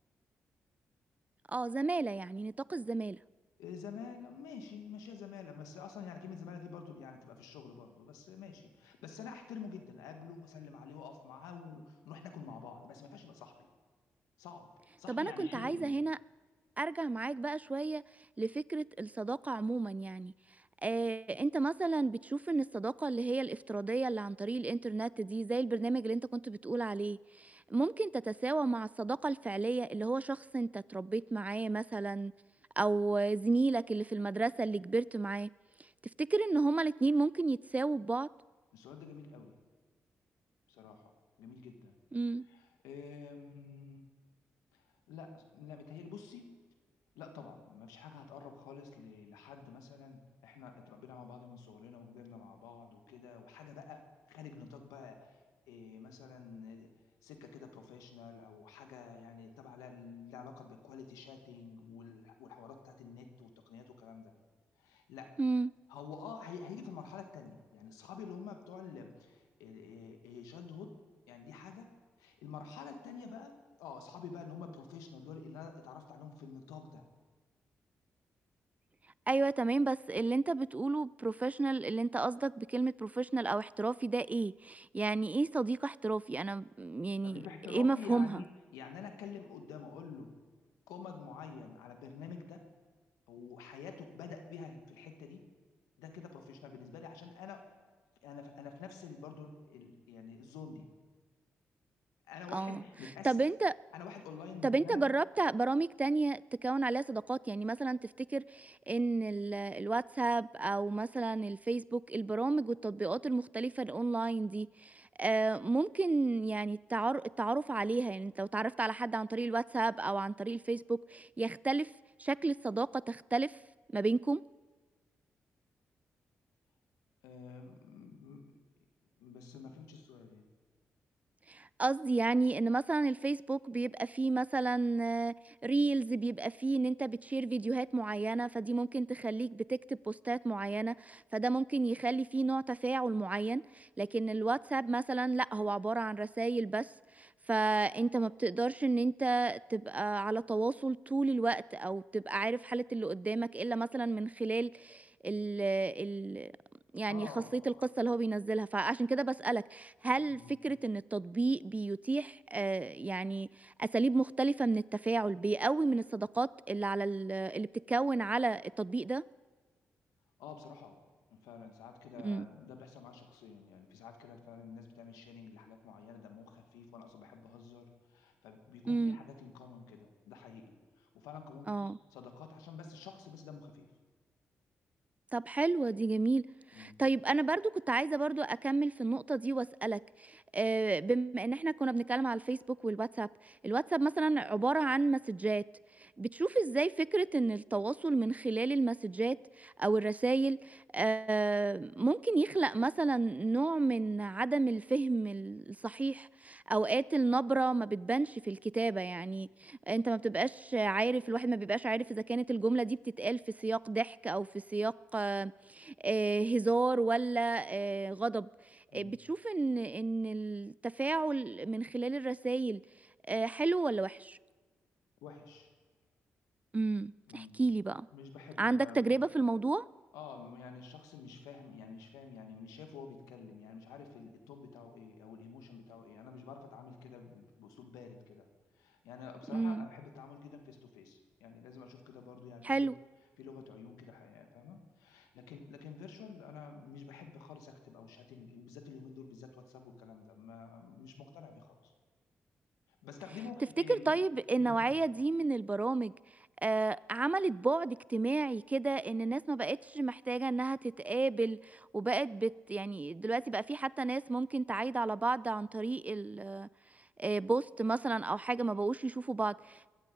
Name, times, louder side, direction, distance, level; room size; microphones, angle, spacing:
voice 1, 1.5-3.2 15.1-16.2 16.8-18.0 18.4-20.3 20.8-32.3 32.8-35.5 36.2-38.3 42.1-42.4 65.4-65.7 79.3-87.4 87.7-88.4 102.5-102.8 103.2-103.7 104.6-121.9 122.2-123.6 123.9-124.4 131.5-156.5 156.9-169.2 172.2-172.5 178.9-179.2 181.7-182.0 185.3-186.5 186.7-195.6 196.0-218.5 218.9-222.8 223.3-224.4 226.7-228.1 228.6-229.9 239.5-239.9 242.6-243.0 253.9-256.1 256.6-266.7 267.2-269.9, right 3 dB, 25° right, 0.4 m, -32 dB
voice 2, 3.6-13.7 14.4-14.7 15.0-15.9 38.7-39.5 40.7-41.0 41.4-41.9 42.5-44.0 44.7-46.5 47.1-54.0 54.3-55.4 55.7-56.9 57.2-64.3 64.8-65.3 65.9-70.9 71.3-71.9 72.2-77.0 87.2-90.3 90.9-92.6 93.3-95.4 96.0-97.6 98.2-100.8 102.3-103.4 103.9-105.0 127.2-128.4 129.2-130.4 157.1-157.5 160.3-160.5 170.4-171.0 171.3-183.9 186.7-187.0 218.9-219.1 225.2-225.7 227.3-227.6 228.1-229.2 230.1-238.5 238.7-242.9 243.4-251.9 253.0-254.2 254.6-255.0, left 6 dB, 85° left, 1.5 m, -49 dB
22.0 x 15.0 x 3.8 m
hypercardioid pair, 40°, 6 cm